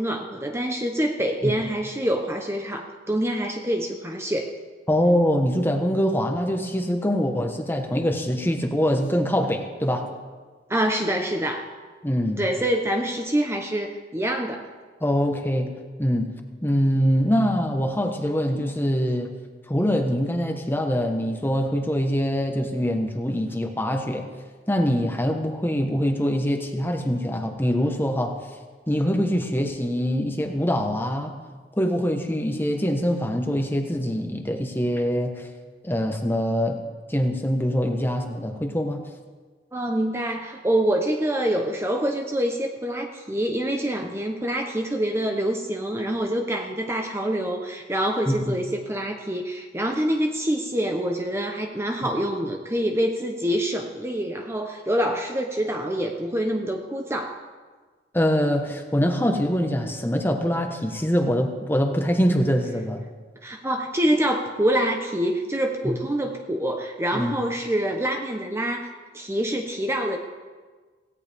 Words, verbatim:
暖和的，但是最北边还是有滑雪场的，冬天还是可以去滑雪。哦，你住在温哥华，那就其实跟我是在同一个时区，只不过是更靠北，对吧？啊，是的，是的，嗯对，所以咱们时区还是一样的。，OK，嗯嗯，那我好奇的问就是，除了您刚才提到的，你说会做一些就是远足以及滑雪，那你还会不会不会做一些其他的兴趣爱好？比如说哈，你会不会去学习一些舞蹈啊？会不会去一些健身房做一些自己的一些呃什么健身，比如说瑜伽什么的，会做吗？哦，明白。我我这个有的时候会去做一些普拉提，因为这两年普拉提特别的流行，然后我就赶一个大潮流，然后会去做一些普拉提。然后它那个器械我觉得还蛮好用的，可以为自己省力，然后有老师的指导也不会那么的枯燥。呃，我能好奇的问一下，什么叫布拉提？其实我都我都不太清楚这是什么。哦，这个叫普拉提，就是普通的普，然后嗯是拉面的拉，提是提到的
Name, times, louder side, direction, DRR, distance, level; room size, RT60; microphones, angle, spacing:
voice 1, 0.0-4.5 10.7-11.6 12.4-14.7 39.7-57.4 63.4-70.2, right 1 dB, 15° right, 3 dB, 0.9 m, -26 dB
voice 2, 4.9-10.1 12.0-12.4 15.0-15.7 16.0-16.3 16.6-19.3 19.7-24.3 24.7-28.4 28.9-31.3 31.8-35.5 35.8-36.8 37.1-39.0 48.3-48.5 58.1-63.0 67.1-67.4, equal, 10° left, 4 dB, 1.3 m, -24 dB
17.5 x 17.0 x 3.6 m, 1.4 s
head